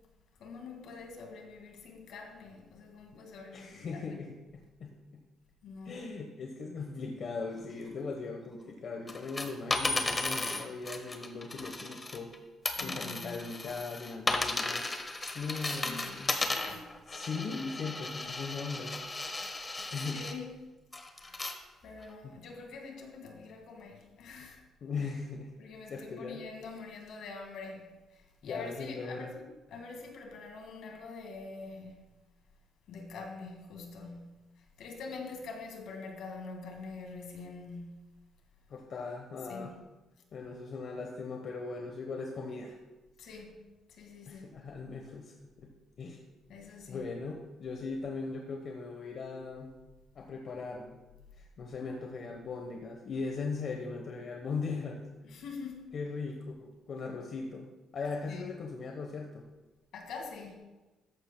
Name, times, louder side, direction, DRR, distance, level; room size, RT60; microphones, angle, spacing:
voice 1, 0.4-4.2 5.6-6.0 12.8-13.4 15.4-16.2 16.5-17.0 18.2-18.3 20.1-20.5 21.2-21.5 21.8-24.6 25.6-32.0 32.9-34.4 34.8-38.1 39.5-39.7 43.2-43.6 43.9-44.5 46.5-47.0 55.2-55.8 58.2-58.5 59.9-60.6, left 4 dB, 80° left, 3 dB, 1.9 m, -45 dB
voice 2, 3.5-5.0 5.8-12.3 12.8-14.9 15.3-16.3 17.1-19.0 19.9-20.3 22.2-22.3 24.8-25.5 25.9-26.4 28.4-29.3 38.7-39.7 40.3-42.8 44.3-45.7 46.0-46.2 46.9-49.7 50.1-51.0 51.4-55.1 55.9-57.7 57.9-59.4, left 4 dB, 60° left, 2 dB, 1.1 m, -39 dB
sound 1, 9.1-12.4 12.6-20.3 20.9-21.5 22.1-22.2, left 2 dB, 25° left, 1.1 m, -35 dB
13.5 x 11.5 x 2.2 m, 1.1 s
cardioid pair, 90°, 0 cm